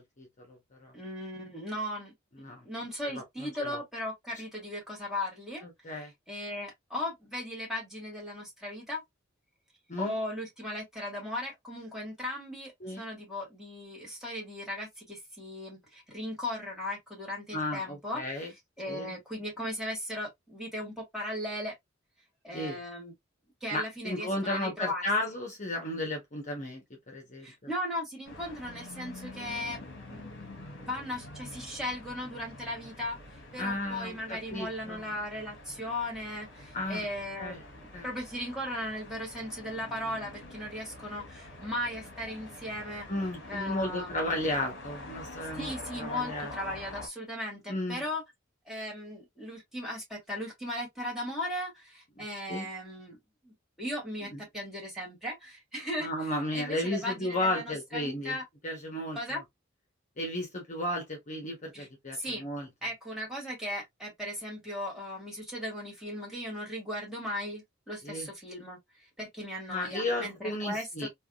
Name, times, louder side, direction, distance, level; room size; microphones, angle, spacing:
voice 1, 0.0-0.9 2.4-2.6 3.0-3.8 5.8-6.1 9.9-10.2 12.8-13.1 17.5-18.5 18.9-19.2 22.5-22.8 23.7-27.5 33.6-35.1 36.7-37.1 37.4-37.6 37.9-38.1 43.1-45.7 46.0-46.7 47.7-48.0 52.2-52.7 54.2-54.4 56.0-58.4 58.6-59.4 60.2-62.7 68.0-68.3 69.7-71.1, left 1 dB, 40° left, 1.0 m, -34 dB
voice 2, 0.9-2.1 2.6-5.7 6.0-9.0 10.0-12.7 13.0-18.2 18.8-21.7 22.4-23.1 23.6-25.0 27.4-29.8 30.1-30.2 30.8-33.2 33.5-37.6 38.0-43.1 43.5-44.1 45.5-48.2 48.7-53.2 53.4-56.1 56.5-58.4 59.2-59.4 61.7-61.9 62.2-62.5 62.8-68.8 69.2-71.1, left 1 dB, ahead, 1.9 m, -37 dB
sound 1, 28.2-47.1, left 2 dB, 65° left, 1.0 m, -46 dB
3.5 x 2.3 x 2.3 m
head